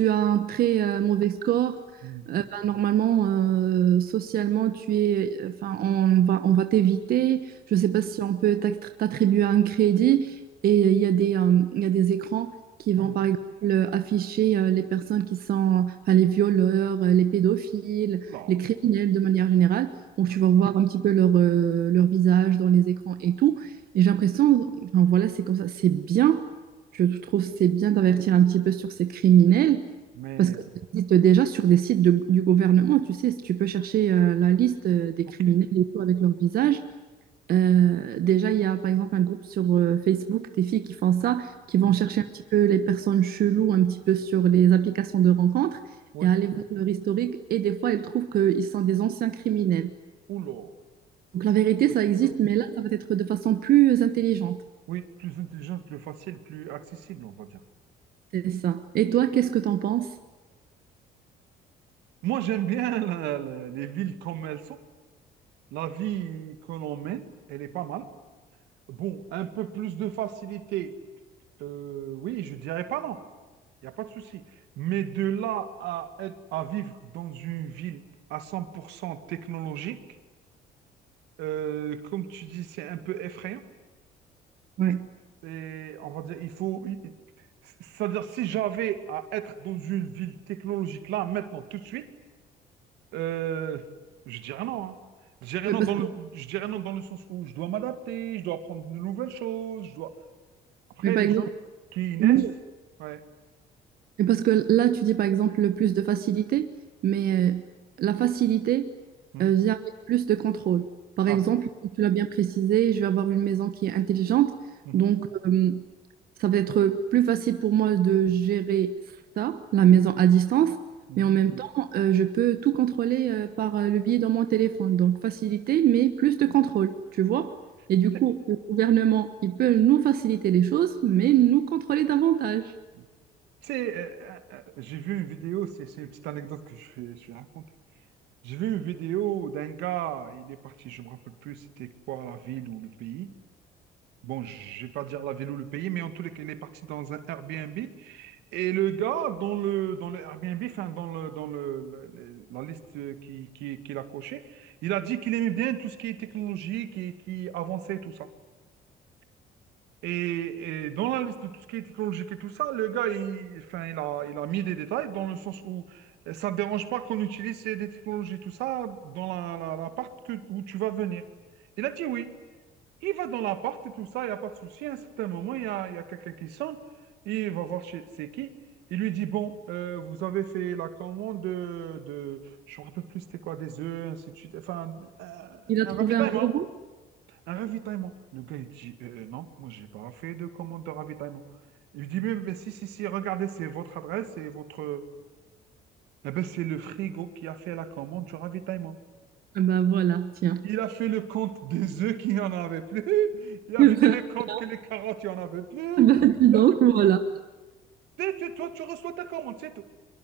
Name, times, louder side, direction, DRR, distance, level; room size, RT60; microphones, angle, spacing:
voice 1, 0.0-1.8 2.3-12.5 12.8-26.5 26.9-29.9 30.4-30.6 30.9-36.8 37.5-45.8 46.2-49.9 51.3-54.6 58.3-60.1 84.8-85.1 95.6-96.1 101.0-101.4 102.2-102.5 104.2-106.7 107.0-107.6 108.0-108.9 109.4-109.8 110.1-110.9 111.2-111.7 112.0-114.6 114.9-115.8 116.4-119.0 119.4-120.8 121.2-127.6 127.9-132.7 185.7-186.6 199.5-200.6 203.8-204.2 204.5-204.6 206.0-207.2, right 11 dB, 65° right, 9 dB, 1.3 m, -22 dB
voice 2, 30.2-30.6 35.5-35.6 41.8-42.0 46.1-46.3 50.3-50.7 52.2-52.4 54.9-57.6 62.2-64.8 65.7-68.1 68.9-70.9 71.6-73.2 73.8-74.4 74.8-78.0 78.3-80.0 81.4-83.6 85.4-87.1 87.6-92.1 93.1-93.9 94.3-95.0 95.4-100.2 101.0-101.5 101.9-102.4 103.0-103.2 109.3-109.5 111.3-111.4 114.9-115.1 121.1-121.4 133.6-137.6 138.4-143.3 144.2-158.3 160.0-171.3 171.8-172.3 173.0-176.8 177.3-178.6 178.9-186.6 187.5-191.4 191.9-195.1 196.2-199.0 200.6-206.1 206.5-206.6 208.2-209.9, right 12 dB, 85° right, 10 dB, 2.2 m, -33 dB
24.0 x 23.0 x 9.6 m, 1.3 s
cardioid pair, 110°, 17 cm